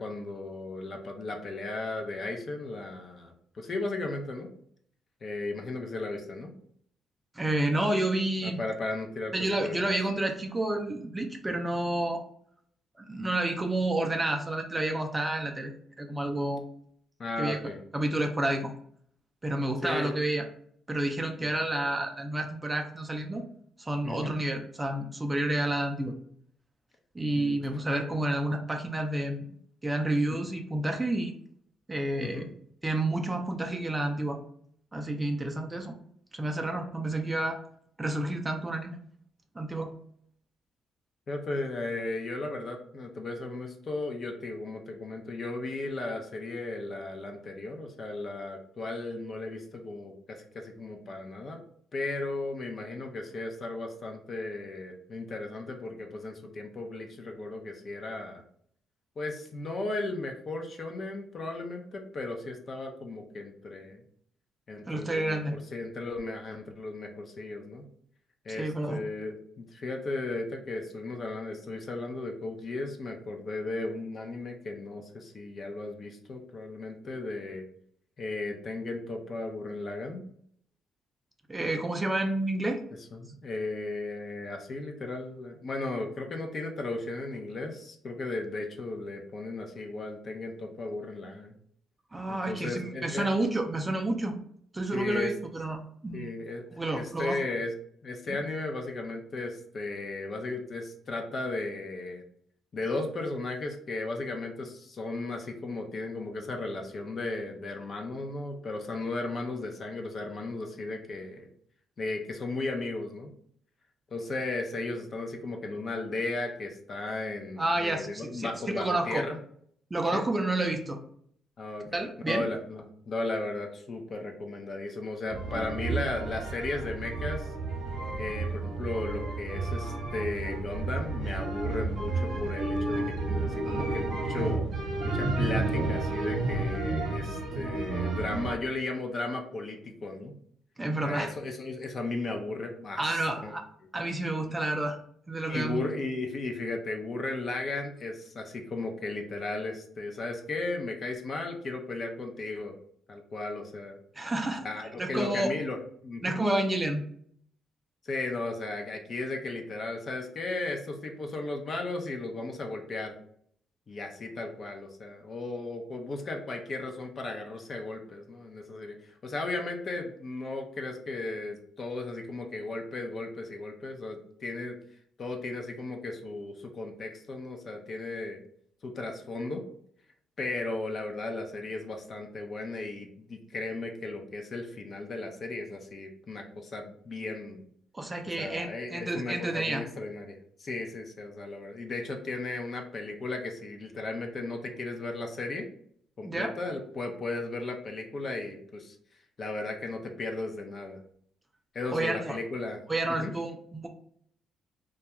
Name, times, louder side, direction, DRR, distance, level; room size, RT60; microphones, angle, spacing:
voice 1, 0.0-4.5 5.2-6.5 8.4-9.3 9.6-9.9 17.2-17.8 19.8-20.2 21.4-21.5 24.0-24.3 27.3-27.6 32.2-32.5 41.3-51.6 51.9-58.4 59.2-64.0 64.7-67.9 68.4-77.6 78.2-80.2 83.1-91.6 92.3-93.3 94.9-95.3 96.1-97.7 98.0-102.2 102.7-111.5 112.0-113.3 114.1-119.4 120.1-120.2 121.6-127.5 128.2-134.7 135.0-140.4 141.0-143.5 144.5-144.6 145.5-152.7 153.1-154.0 154.6-156.4 158.0-163.2 163.9-174.8 175.2-178.4 178.8-179.6 180.4-187.6 188.3-195.7 196.2-199.0 199.4-201.0 201.7-202.8 203.1-203.3, left 2 dB, 45° left, 3 dB, 0.5 m, -35 dB
voice 2, 7.3-8.6 9.3-12.2 13.0-15.7 16.0-16.6 17.4-17.6 17.9-18.7 19.4-20.4 20.9-23.4 23.8-26.1 27.1-29.4 29.8-31.3 31.9-32.4 32.8-34.4 34.9-35.9 36.3-37.6 38.0-39.0 39.6-39.9 64.9-65.6 68.5-69.0 81.5-82.8 92.1-94.3 94.7-96.3 96.8-97.4 98.3-98.4 117.6-119.2 119.9-121.0 121.9-122.5 140.8-141.3 143.0-143.6 143.9-145.0 145.3-145.9 154.2-154.7 155.0-155.5 156.2-157.0 187.9-189.8 196.2-196.5 201.9-202.4 202.9-203.9, right 1 dB, 20° right, 4 dB, 0.4 m, -30 dB
sound 1, 125.3-138.5, right 3 dB, 65° right, 0.7 m, -31 dB
2.3 x 2.2 x 2.8 m, 0.64 s
cardioid pair, 90°, 0 cm